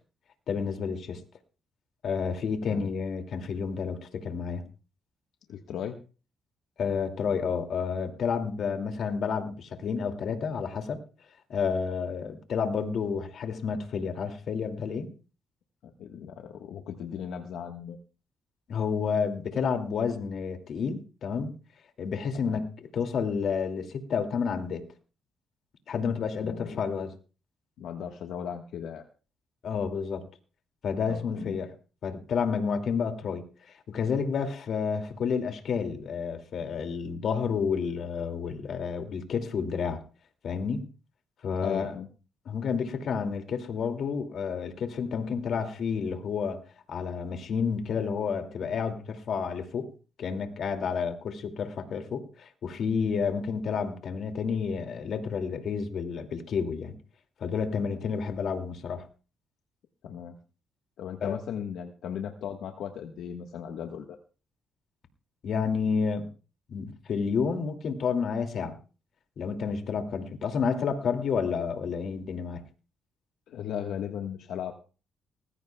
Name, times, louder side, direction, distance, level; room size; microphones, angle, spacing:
voice 1, 0.5-1.2 2.0-4.6 6.8-11.0 11.5-15.1 18.7-21.5 22.0-24.9 25.9-27.1 29.6-30.2 30.8-31.7 32.0-40.0 40.4-40.8 41.4-41.9 42.5-46.6 46.9-49.9 50.2-57.0 57.4-59.0 61.2-61.4 65.4-66.3 66.7-68.8 69.4-72.6, left 6 dB, 60° left, 2.5 m, -30 dB
voice 2, 5.5-6.0 15.8-18.0 22.3-22.6 26.3-26.8 27.8-29.0 31.1-31.6 41.6-42.1 60.0-60.4 61.0-64.2 73.5-74.7, left 8 dB, 80° left, 1.4 m, -37 dB
20.0 x 15.5 x 2.3 m
cardioid pair, 90°, 0 cm